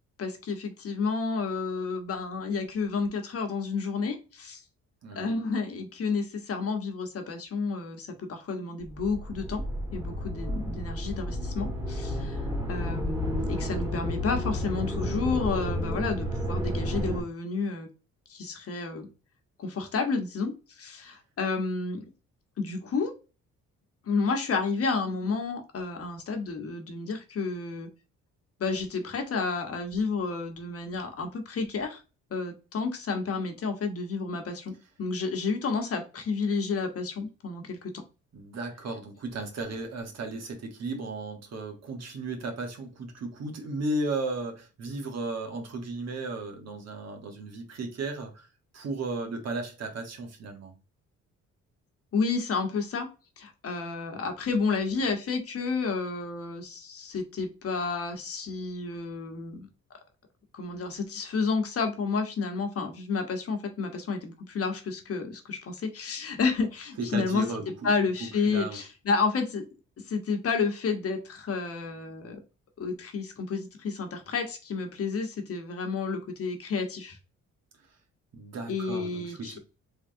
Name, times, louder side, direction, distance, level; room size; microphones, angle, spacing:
voice 1, 0.2-4.6 5.1-9.6 9.9-12.4 12.7-17.9 18.3-19.1 19.6-22.0 22.6-23.1 24.0-27.9 28.6-32.0 32.3-34.7 35.0-37.9 52.1-53.1 53.4-59.7 60.5-67.4 67.8-69.7 70.1-72.4 72.8-77.2 78.7-79.6, left 4 dB, 50° left, 1.1 m, -30 dB
voice 2, 5.0-5.3 21.0-21.2 38.3-48.5 48.7-50.8 67.0-67.7 68.4-68.9 78.3-79.6, right 2 dB, 60° right, 1.3 m, -35 dB
sound 1, 8.8-17.2, left 1 dB, 10° right, 2.2 m, -31 dB
3.4 x 3.3 x 2.7 m
cardioid pair, 90°, 30 cm